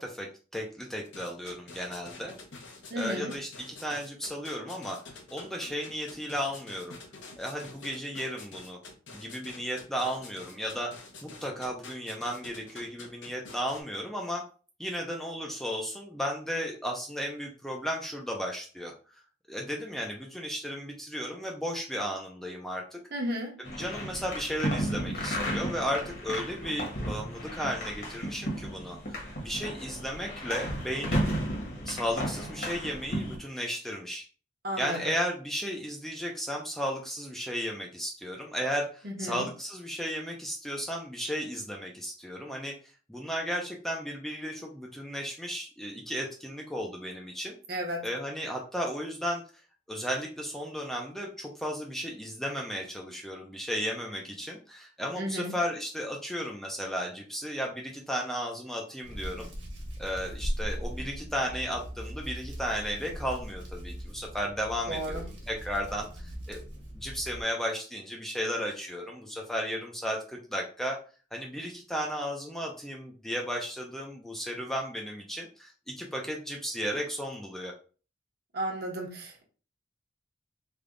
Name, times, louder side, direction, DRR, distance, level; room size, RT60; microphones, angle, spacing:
voice 1, 0.0-2.3 3.0-7.0 7.4-8.8 9.1-10.9 11.2-14.4 14.8-18.9 19.5-23.0 23.6-31.3 31.9-34.3 34.8-42.7 43.1-47.6 48.0-49.4 49.9-59.5 60.0-65.2 65.5-66.6 66.9-71.0 71.3-77.7, equal, ahead, 0 dB, 0.4 m, -34 dB
sound 1, 1.0-13.8, left 3 dB, 80° left, 0.9 m, -47 dB
voice 2, 2.9-3.4 23.1-23.6 34.6-35.1 39.0-39.5 47.7-48.1 55.2-55.5 64.9-65.3 78.5-79.4, equal, 55° right, 0 dB, 1.0 m, -33 dB
sound 2, 23.6-33.4, equal, 50° left, 1.2 m, -34 dB
Hands, 59.0-67.4, equal, 70° right, 1.4 m, -39 dB
3.4 x 2.3 x 3.7 m, 0.38 s
head